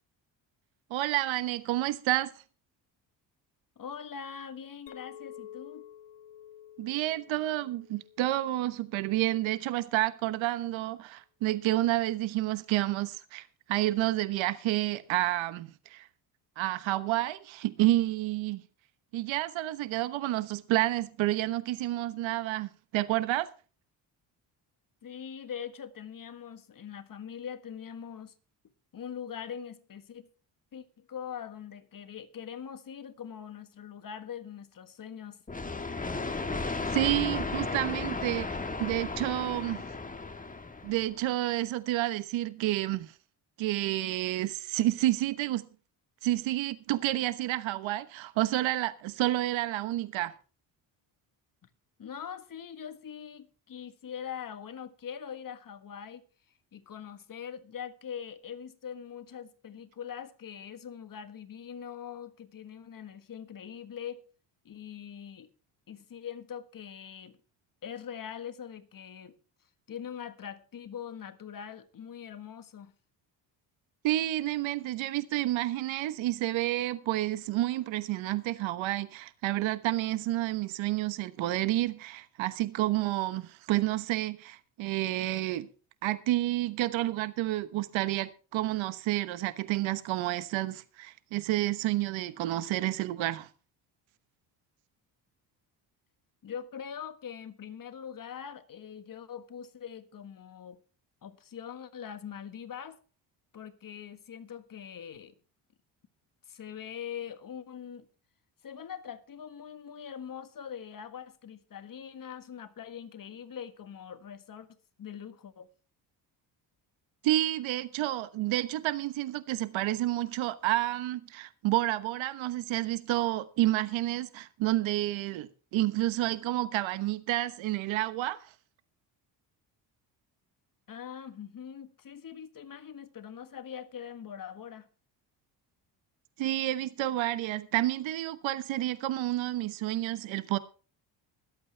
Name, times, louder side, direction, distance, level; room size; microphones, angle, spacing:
voice 1, 0.9-2.3 6.8-16.1 16.6-18.6 19.1-23.5 36.9-39.8 40.8-43.1 43.6-45.7 46.2-50.3 74.0-85.7 86.0-93.5 117.2-128.4 136.4-140.6, right 16 dB, 80° right, 1.2 m, -30 dB
voice 2, 3.8-5.9 25.0-28.3 28.9-30.3 30.7-35.4 52.0-56.2 56.7-64.3 64.6-65.5 65.9-67.4 67.8-69.4 69.9-72.9 96.4-100.8 101.2-103.0 103.5-105.3 106.5-108.1 108.6-114.7 115.0-115.7 130.9-134.9, left 8 dB, 45° left, 1.6 m, -42 dB
Chink clink, 4.9-9.4, left 10 dB, 65° left, 1.4 m, -50 dB
sound 1, 35.5-41.2, left 3 dB, 15° left, 1.5 m, -34 dB
22.5 x 8.5 x 3.4 m
cardioid pair, 80°, 46 cm